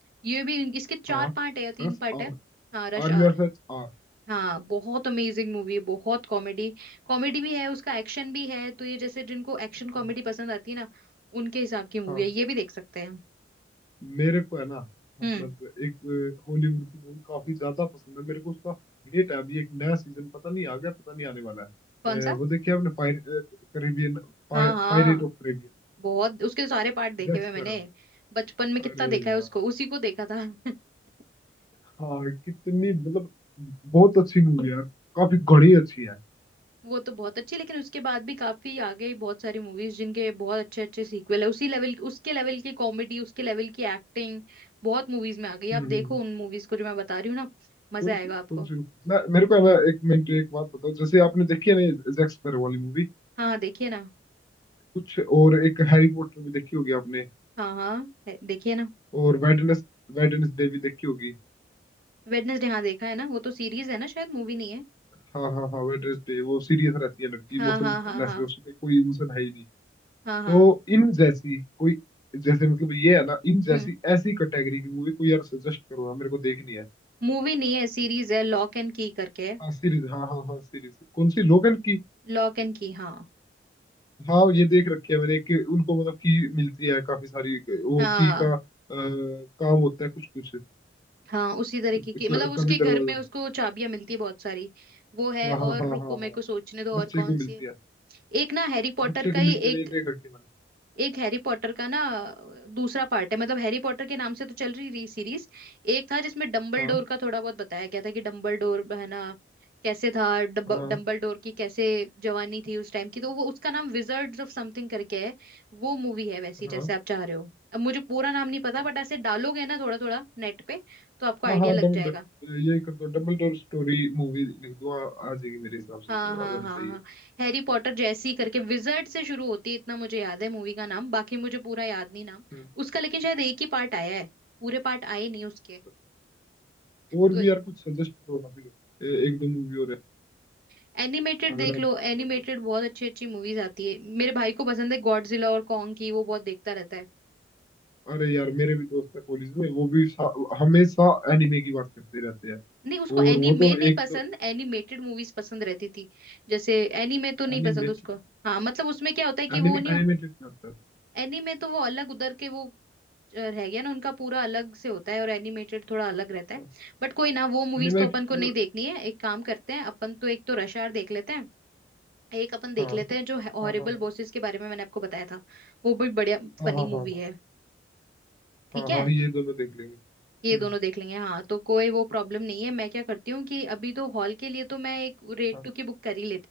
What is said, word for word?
ये भी इसके चार हाँ पार्ट है या तीन रस पार्ट है। आवर। हाँ rush are you are. Such are. हाँ बहुत अमेजिंग मूवी है, बहुत कॉमेडी, कॉमेडी भी है उसका, एक्शन भी है, तो ये जैसे जिनको एक्शन कॉमेडी पसंद आती है ना, उनके हिसाब की मूवी है, हाँ ये भी देख सकते हैं। मेरे को है ना, हम्म। मतलब एक हॉलीवुड की मूवी काफी ज्यादा पसंद है मेरे को, उसका हिट है अभी एक नया सीजन, पता नहीं आ गया पता नहीं आने वाला कौन है। अ, सा? वो देखिए आपने फायर कैरेबियन, हाँ पायरेट हाँ, ऑफ कैरेबियन। बहुत, उसके सारे पार्ट देखे हुए मैंने, डेक्स्टर। बचपन में कितना अरे देखा है यार, उसको, उसी को देखा था। हाँ कितनी मतलब बहुत अच्छी मूवी है यार, काफी घनी अच्छी है। वो तो बहुत अच्छी, लेकिन उसके बाद भी काफी आगे बहुत सारी मूवीज जिनके बहुत अच्छे अच्छे सीक्वल है, उसी लेवल, उसके लेवल की कॉमेडी, उसके लेवल की एक्टिंग, बहुत मूवीज में आ गई। आप देखो हम्म। उन मूवीज को जो मैं बता रही हूँ ना, मजा कौन सी आएगा कौन आपको। सी मैं मेरे को है ना, एक मिनट एक बात बताओ, जैसे आपने देखी है ना जैक स्पैरो वाली मूवी, हाँ देखिए ना। कुछ और एक हैरी पॉटर भी देखी होगी आपने, हाँ हाँ, है- देखिए ना। और वेडनेस वेडनेसडे भी देखी होगी। वेडनेसडे हाँ देखा है ना, वो तो सीरीज है ना शायद, मूवी नहीं है। हाँ हाँ हाँ वेडनेसडे वो सीरियस रहती है लड़की, हाँ इमोशनल हाँ हाँ लेस है हाँ उसमें, कोई इमोशन है ही नहीं। हाँ हाँ। तो इन जैसी कोई, जैसे मतलब ये है ना, इन हम्म। जैसी ऐसी कैटेगरी की मूवी कोई यार सजेस्ट करो ना, मेरे को देखनी है। मूवी नहीं है, सीरीज है, लॉक एंड की करके है। हाँ सीरीज, हाँ हाँ हाँ सीरीज, कौन सी, लोगन की। लॉक एंड की हाँ। हाँ ये देख रखी है मैंने कि उनको मतलब की मिलती है काफी सारी, वो की का हाँ अ, काम होता है कुछ कुछ, हाँ, उसी तरीके की, मतलब कभी उसके घर में दरवाजा। उसको चाबियां मिलती है बहुत सारी, वो है। हाँ हाँ और हाँ हाँ रुको मेरे हाँ, को सोचने दो, और बच्चे को कौन सी है। मिलती है, एक ना हैरी पॉटर बच्चे का को ही मिलती है, ये एक, देख रखी है मैंने। एक हैरी पॉटर का ना दूसरा पार्ट है, मतलब हैरी पॉटर के नाम से तो चल रही रही सीरीज। एक था जिसमें डम्बल हाँ का थोड़ा बहुत बताया गया था कि डम्बल है ना, कैसे था, हाँ डम्बल की कैसे जवानी थी उस टाइम की, तो वो उसका नाम विजर्ड्स ऑफ समथिंग करके है। वो मूवी है वैसी हाँ जैसे आप चाह रहे हो। अब मुझे पूरा नाम नहीं पता, बट ऐसे डालोगे ना थोड़ा थोड़ा नेट पे, तो आपको हाँ आइडिया हाँ, लग जाएगा। डम्बल ये कर दो, डबल डोर स्टोरी मूवी लिख दो, आ, आ जाएगी मेरे हिसाब से हाँ तो, हाँ अगर हाँ सही है। हाँ, हैरी पॉटर जैसी करके विजर्ड से शुरू होती है, इतना मुझे याद है मूवी का नाम, बाकी मुझे पूरा याद नहीं नाम हम्म। उसका, लेकिन शायद एक ही पार्ट आया है, पूरे पार्ट आए नहीं उसके। और तो भी यार कुछ सजेस्ट करो ना फिर, ए- एक दो मूवी और है, एनिमेटेड अगर देख आप। लो, एनिमेटेड बहुत अच्छी अच्छी मूवीज आती है, मेरे भाई को पसंद है गॉडजिला और कॉन्ग की, वो बहुत देखता रहता है। अरे यार मेरे भी दोस्त है कॉलेज में, वो भी सा- हमेशा एनिमे की बात करते रहते हैं। नहीं उसको और वो एनीमे तो नहीं एक तो पसंद, एनिमेटेड मूवीज पसंद रहती थी, जैसे एनीमे तो नहीं पसंद एनिमेटेड, उसको। हाँ मतलब उसमें क्या होता है कि वो नहीं, एनिमेटेड क्या होता है। एनीमे तो वो अलग उधर के वो अ, रह गया ना, उनका पूरा अलग से होता है, और एनिमेटेड थोड़ा अलग रहता है। बट कोई ना, वो मूवीज तो अपन को नहीं एनिमेटेड। देखनी है, एक काम करते हैं अपन, तो एक तो रश आवर देख लेते हैं, एक अपन देख हाँ लेते हैं जो हाँ हाँ हॉरिबल बॉसेस के बारे में मैंने आपको बताया था, वो भी बढ़िया हाँ फनी हाँ हाँ मूवी हाँ है। हाँ ठीक है, हाँ, ये दोनों देख लेंगे। ये हम्म। दोनों देख लेंगे, हाँ तो कोई वो प्रॉब्लम नहीं है। मैं क्या करती हूँ कि अभी तो हॉल के लिए तो मैं एक रेड हाँ टू की बुक कर ही लेती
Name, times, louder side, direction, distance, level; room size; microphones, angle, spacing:
voice 1, 0.2-2.3 2.7-3.3 4.3-10.9 11.3-12.6 12.9-13.2 15.2-15.5 22.0-22.4 24.5-25.3 26.0-27.9 28.3-30.7 36.8-47.5 47.9-48.7 53.4-54.1 57.6-58.9 62.3-64.8 67.6-68.5 70.2-70.7 73.7-73.9 77.2-79.6 82.3-83.2 88.0-88.5 91.3-97.6 98.3-99.8 101.0-109.4 109.8-122.2 126.1-132.4 132.8-134.3 134.6-135.8 137.3-137.4 140.9-147.1 152.8-158.2 158.4-160.0 161.1-162.7 163.3-171.5 172.3-177.4 178.7-179.1 180.4-186.5, right 1 dB, 55° right, 0.9 m, -29 dB
voice 2, 1.8-2.3 3.0-3.9 12.1-12.2 14.0-14.8 15.4-15.5 15.8-18.7 19.1-21.7 22.1-23.4 23.7-24.2 24.5-25.5 27.3-27.8 28.8-29.3 32.0-32.3 32.7-33.3 33.6-34.9 35.1-36.2 45.7-46.1 48.0-48.2 48.5-53.0 55.1-57.2 59.1-59.8 60.1-61.3 65.3-68.5 68.8-69.6 70.5-72.0 72.3-76.8 79.6-80.9 81.2-82.0 84.2-88.6 88.9-90.1 90.3-90.4 92.3-93.1 95.4-96.4 96.9-97.7 99.2-100.1 106.8-107.0 110.7-111.0 116.6-116.9 121.5-122.1 122.4-126.0 126.3-127.0 132.5-132.7 137.1-138.7 139.0-139.9 141.5-141.8 148.1-151.8 152.1-152.6 153.1-154.2 157.5-157.9 159.5-160.7 167.8-168.1 168.3-168.5 172.8-173.0 173.6-173.9 176.6-177.1 178.7-180.0 180.5-180.6 185.5-185.6, left 1 dB, 20° left, 0.8 m, -24 dB
5.1 x 2.1 x 3.3 m
head